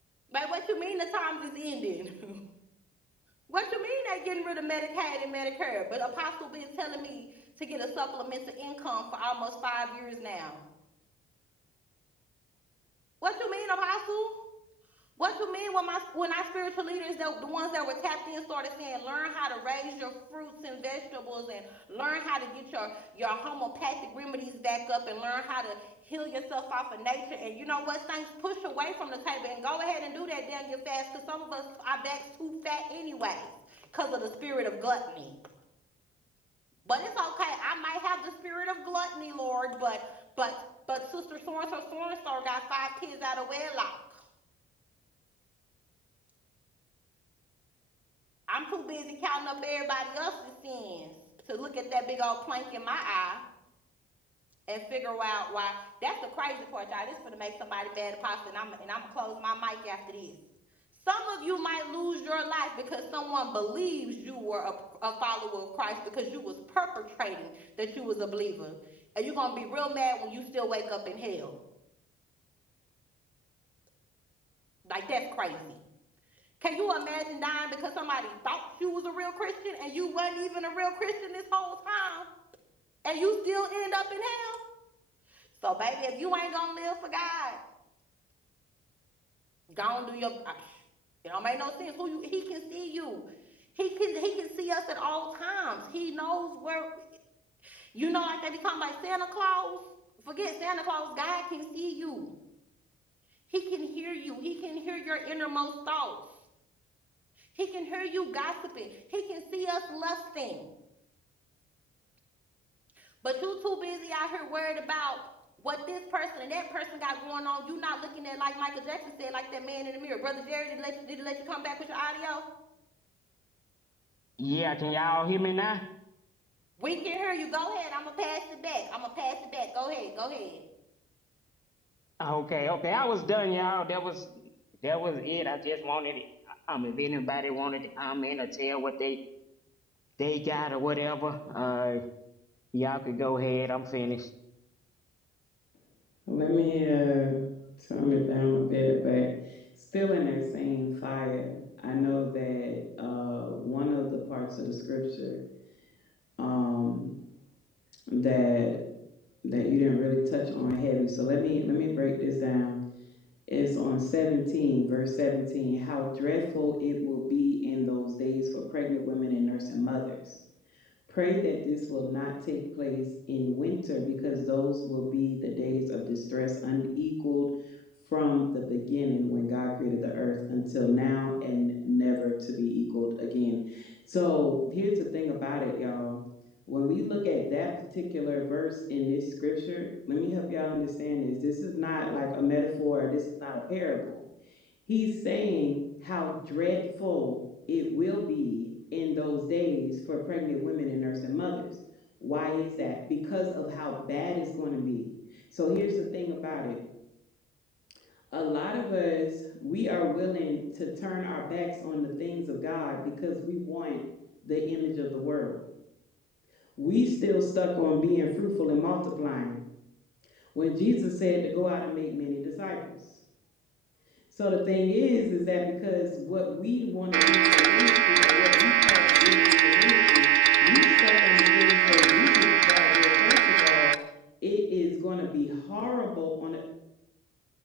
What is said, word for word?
Like, what you mean the times is ending? What you mean they getting rid of Medicaid and Medicare? But Apostle been telling me to get a supplemental income for almost five years now. What you mean, Apostle? What you mean when my when our spiritual leaders, the, the ones that were tapped in, started saying, learn how to raise your fruits and vegetables and learn how to get your, your homeopathic remedies back up and learn how to heal yourself off of nature. And you know what, saints, push away from the table and go ahead and do that Daniel fast, because some of us, our backs too fat anyway because of the spirit of gluttony. But it's okay. I might have the spirit of gluttony, Lord, but but but Sister so-and-so, so-and-so got five kids out of wedlock. I'm too busy counting up everybody else's sins to look at that big old plank in my eye and figure out why. That's the crazy part, y'all. This is going to make somebody bad apostle, and I'm, and I'm going to close my mic after this. Some of you might lose your life because someone believes you were a, a follower of Christ because you was perpetrating that you was a believer. And you're going to be real mad when you still wake up in hell. Like, that's crazy. Can you imagine dying because somebody thought you was a real Christian and you wasn't even a real Christian this whole time? And you still end up in hell? So, baby, if you ain't going to live for God, go and do your... It don't make no sense. Who you, he can see you. He can, he can see us at all times. He knows where... You know, like they be talking about Santa Claus? Forget Santa Claus. God can see you. He can hear you. He can hear your innermost thoughts. He can hear you gossiping. He can see us lusting. But you too busy out here worried about what this person and that person got going on. You not looking at, like Michael Jackson said, like that man in the mirror. Brother Jerry, did it let you, did it let you come back with your audio? Yeah, can y'all hear me now? We can hear you. Go ahead. I'm going to pass it back. I'm going to pass it back. Go ahead. Go ahead. Okay, okay. I was done, y'all. That was, that was it. I just wanted it. Um, if anybody wanted to comment or tell what they they got or whatever, uh, y'all could go ahead. I'm finished. Let me uh, tone it down a bit, but still in that same fire, I know that uh, one of the parts of the scripture um, that that you didn't really touch on heavy. So let me let me break this down. Is on seventeen, verse seventeen, how dreadful it will be in those days for pregnant women and nursing mothers. Pray that this will not take place in winter, because those will be the days of distress unequaled from the beginning when God created the earth until now and never to be equaled again. So here's the thing about it, y'all. When we look at that particular verse in this scripture, let me help y'all understand this. This is not like a metaphor. This is not a parable. He's saying how dreadful it will be in those days for pregnant women and nursing mothers. Why is that? Because of how bad it's going to be. So here's the thing about it. A lot of us, we are willing to turn our backs on the things of God because we want the image of the world. We still stuck on being fruitful and multiplying when Jesus said to go out and make many disciples. So the thing is, is that because what we want to do is what we call we stuck on the things that we think about, first of all, it is going to be horrible on a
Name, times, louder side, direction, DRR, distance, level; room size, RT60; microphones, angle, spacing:
voice 1, 0.3-2.4 3.5-10.7 13.2-14.4 15.2-35.4 36.9-40.6 40.9-44.3 48.5-51.2 51.5-53.4 54.7-60.3 61.1-64.8 65.0-68.8 69.2-71.6 74.8-75.8 76.6-82.3 83.0-84.6 85.3-87.6 89.7-90.8 91.2-93.2 93.8-96.9 97.6-99.8 100.3-102.3 103.5-106.2 107.4-110.7 113.0-115.2 115.6-122.5 126.8-130.6, right 1 dB, 10° right, 0 dB, 3.7 m, -34 dB
voice 2, 124.4-125.9 132.2-134.3 134.8-139.2 140.2-142.1 142.7-144.3, left 1 dB, 15° left, 9 dB, 1.6 m, -31 dB
voice 3, 146.3-147.4 147.8-149.7 149.9-155.4 156.4-157.1 158.1-158.8 159.4-162.8 163.5-170.4 170.7-177.8 178.1-186.2 186.7-194.2 194.5-194.6 194.9-195.8 196.0-197.4 197.7-201.7 202.2-206.8 208.3-214.0 214.4-215.6 216.8-219.6 220.3-223.1 224.3-230.3 230.6-233.9 234.4-236.7, left 4 dB, 50° left, 0 dB, 2.8 m, -29 dB
sound 1, 227.1-234.0, right 14 dB, 85° right, 0.7 m, -20 dB
12.5 x 9.5 x 9.0 m, 0.83 s
cardioid pair, 90°, 20 cm